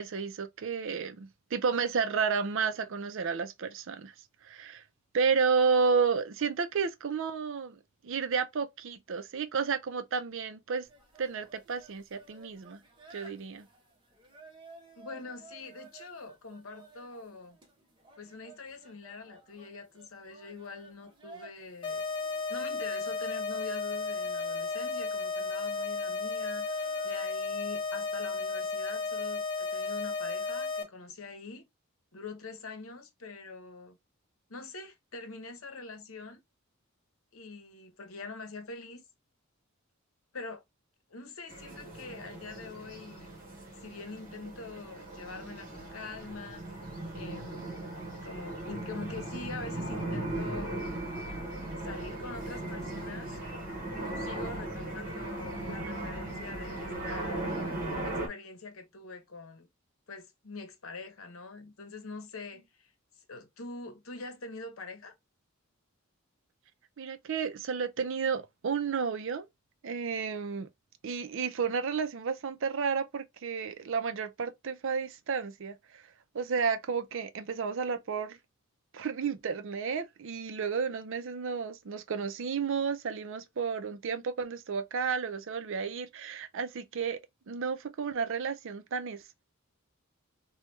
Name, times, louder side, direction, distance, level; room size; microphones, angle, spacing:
voice 1, 0.0-4.1 4.4-4.8 5.1-10.9 11.2-12.8 13.1-13.7 67.0-69.5 69.8-70.7 71.0-76.0 76.3-78.4 78.9-87.2 87.5-89.2, right 5 dB, 65° right, 0.5 m, -32 dB
sound 1, 10.9-28.2, right 3 dB, 25° right, 0.9 m, -55 dB
voice 2, 14.9-17.6 18.2-22.0 22.5-31.7 32.1-34.0 34.5-36.4 37.3-39.0 40.3-40.6 41.1-43.3 43.8-47.7 48.2-50.9 51.8-53.3 54.1-57.5 58.0-59.7 60.1-62.9 63.2-65.2, left 3 dB, 75° left, 0.8 m, -44 dB
sound 2, 21.8-30.8, left 4 dB, 25° left, 0.9 m, -33 dB
sound 3, 41.5-58.3, right 1 dB, 40° right, 1.1 m, -38 dB
3.0 x 2.3 x 3.1 m
head